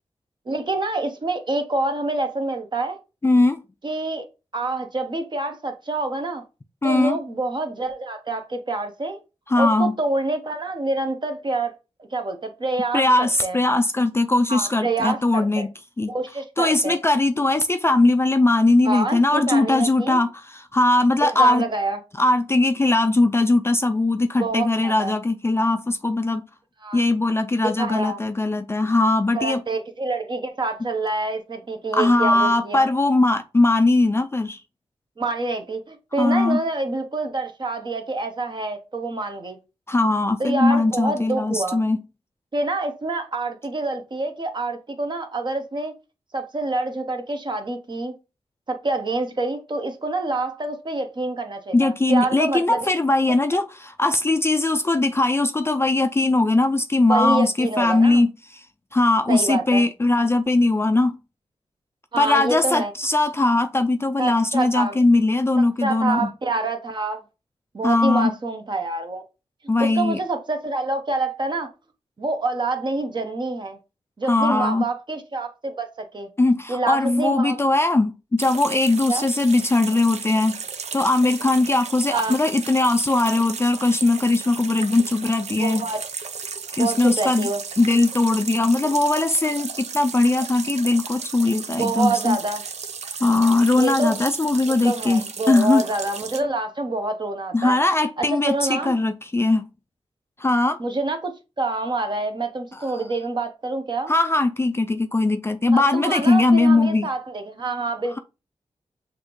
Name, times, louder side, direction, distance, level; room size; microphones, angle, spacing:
voice 1, 0.5-3.0 3.8-4.3 4.5-6.4 6.8-9.2 9.6-13.6 14.5-15.7 16.1-17.0 18.8-20.2 21.2-22.0 24.4-25.1 26.8-27.0 27.6-28.2 29.3-32.9 35.2-39.6 40.4-41.8 42.5-45.9 46.3-48.1 48.7-52.9 57.1-58.2 59.3-59.8 62.1-62.9 64.2-65.0 65.8-67.2 67.7-69.2 69.8-71.7 72.2-73.8 74.2-76.3 76.7-77.6 79.1-79.3 82.1-82.4 85.5-86.0 86.8-87.6 91.7-92.6 93.8-94.2 94.7-97.8 98.2-99.0 100.8-101.3 101.6-104.1 105.7-108.2, right 2 dB, 40° right, 0.9 m, -27 dB
voice 2, 3.2-3.6 6.8-7.2 9.5-9.9 12.9-15.7 16.0-16.1 16.6-21.6 22.2-26.4 26.9-29.6 31.9-34.6 36.2-36.6 39.9-42.0 51.7-58.6 58.9-61.2 62.2-66.3 67.8-68.3 69.7-70.2 74.3-74.9 76.4-80.6 80.9-85.8 86.8-87.5 87.8-92.4 93.2-95.8 97.5-99.6 100.4-100.8 102.7-102.9 104.1-107.1, left 2 dB, 20° left, 0.4 m, -20 dB
sound 1, 78.4-96.4, right 6 dB, 80° right, 0.5 m, -34 dB
6.3 x 2.6 x 3.0 m
wide cardioid pair, 80°, 11 cm